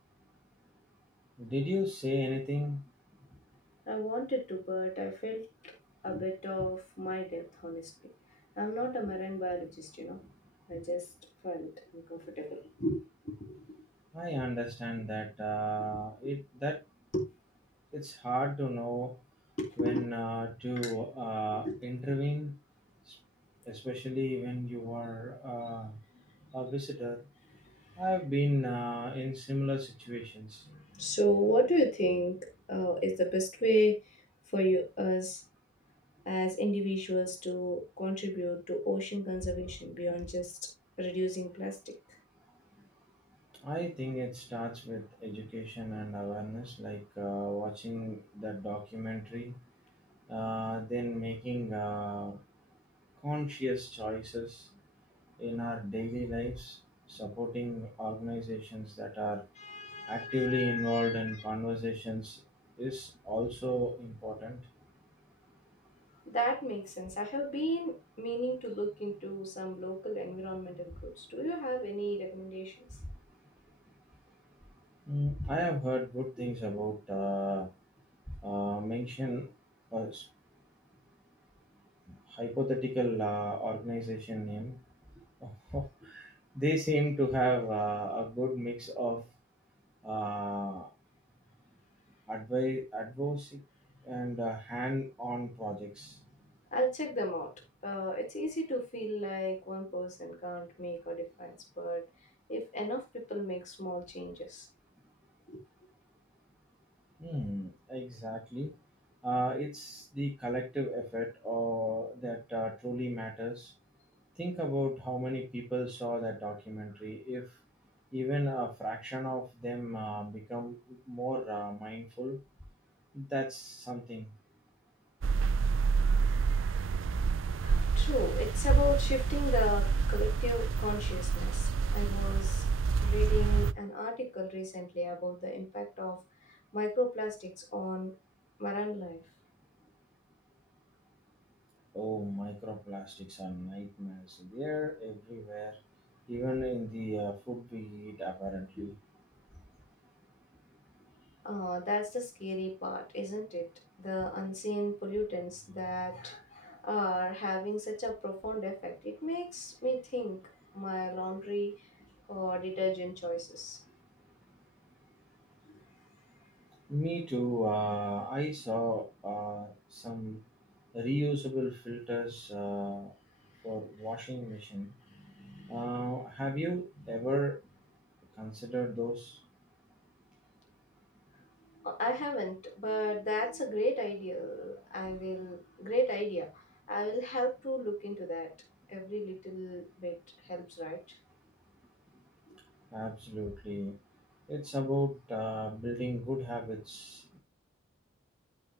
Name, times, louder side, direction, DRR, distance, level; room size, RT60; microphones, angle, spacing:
voice 1, 1.4-2.8 10.7-10.8 14.1-16.8 17.9-19.1 19.8-22.5 23.1-23.2 23.7-26.0 26.5-27.2 28.0-30.6 43.6-49.5 50.3-52.4 53.2-54.7 55.4-56.8 57.1-59.4 60.1-62.4 62.8-64.6 75.1-77.7 78.4-79.5 79.9-80.2 82.3-84.8 85.4-89.2 90.0-90.9 92.3-93.5 94.0-96.2 107.2-108.7 109.2-113.7 114.4-117.4 118.1-120.8 121.1-122.4 123.1-124.2 141.9-145.7 146.3-148.9 166.9-170.4 170.9-173.1 173.6-174.9 175.7-177.5 178.4-179.4 185.0-185.1 192.9-193.9 194.5-197.4, equal, 5° right, -4 dB, 2.0 m, -35 dB
voice 2, 3.9-5.7 6.0-7.9 8.6-10.2 10.7-11.0 11.4-13.0 13.5-13.6 17.1-17.3 19.6-20.1 21.6-21.7 26.1-26.2 27.9-28.0 30.6-32.4 32.7-34.2 34.5-35.4 36.3-40.5 41.0-41.8 57.1-57.2 59.6-61.3 66.3-72.9 96.7-97.5 97.8-102.0 102.5-104.7 105.5-105.6 127.6-132.7 133.0-136.2 136.5-138.1 138.6-139.2 151.4-153.7 154.0-160.4 160.7-161.9 162.3-163.8 175.1-175.9 181.8-186.6 186.9-188.5 188.9-190.2 190.4-191.2, equal, 35° left, 2 dB, 3.7 m, -34 dB
sound 1, 125.2-133.7, right 5 dB, 75° right, 0.5 m, -28 dB
13.5 x 6.2 x 3.0 m, 0.22 s
head